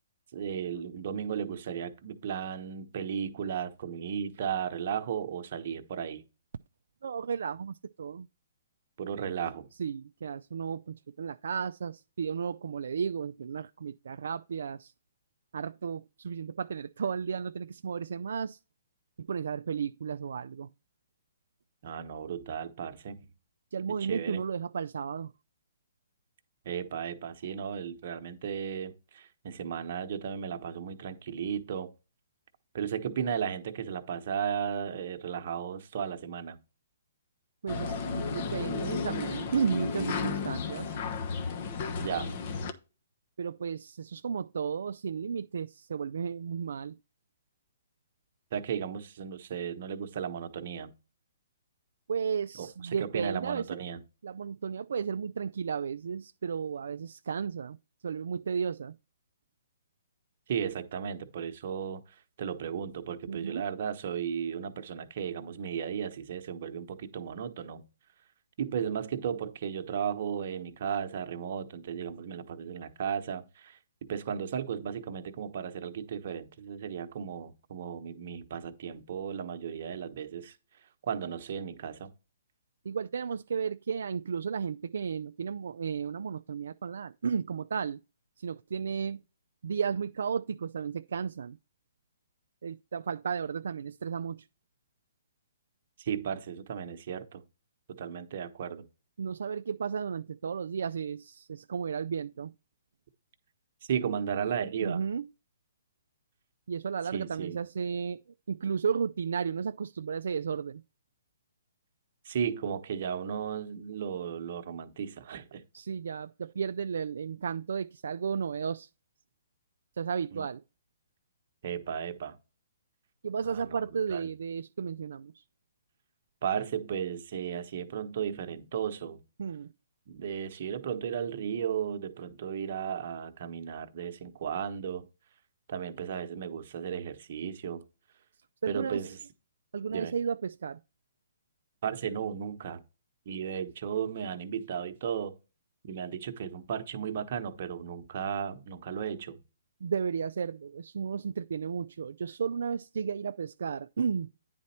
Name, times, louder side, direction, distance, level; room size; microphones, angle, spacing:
voice 1, 0.3-6.2 9.0-9.7 21.8-23.3 23.9-24.4 26.6-31.9 32.7-36.6 42.0-42.3 48.5-50.9 52.6-54.0 60.5-62.0 62.4-67.9 68.6-80.6 81.0-82.1 96.0-97.4 97.9-98.9 103.9-105.0 107.1-107.6 112.2-115.6 120.3-120.4 121.6-122.4 123.4-124.3 126.4-129.2 130.1-135.0 135.7-137.8 138.7-139.2 139.9-140.1 141.8-142.8 143.3-145.3 145.8-149.4, right 8 dB, 55° right, 1.0 m, -35 dB
voice 2, 7.0-8.3 9.8-14.9 15.5-18.6 19.2-20.7 23.7-25.3 37.6-41.0 43.4-47.0 52.1-53.7 54.2-57.8 58.0-59.0 63.3-63.6 82.8-88.0 88.4-89.2 89.6-91.6 92.6-94.5 99.2-102.5 104.8-105.3 106.7-108.2 108.5-110.8 115.7-118.9 120.0-120.6 123.2-125.4 129.4-129.7 138.6-139.1 139.7-140.8 149.8-154.3, right 6 dB, 75° right, 0.3 m, -33 dB
sound 1, 37.7-42.7, left 4 dB, 45° left, 1.0 m, -33 dB
9.5 x 4.2 x 4.3 m
hypercardioid pair, 150°, 0 cm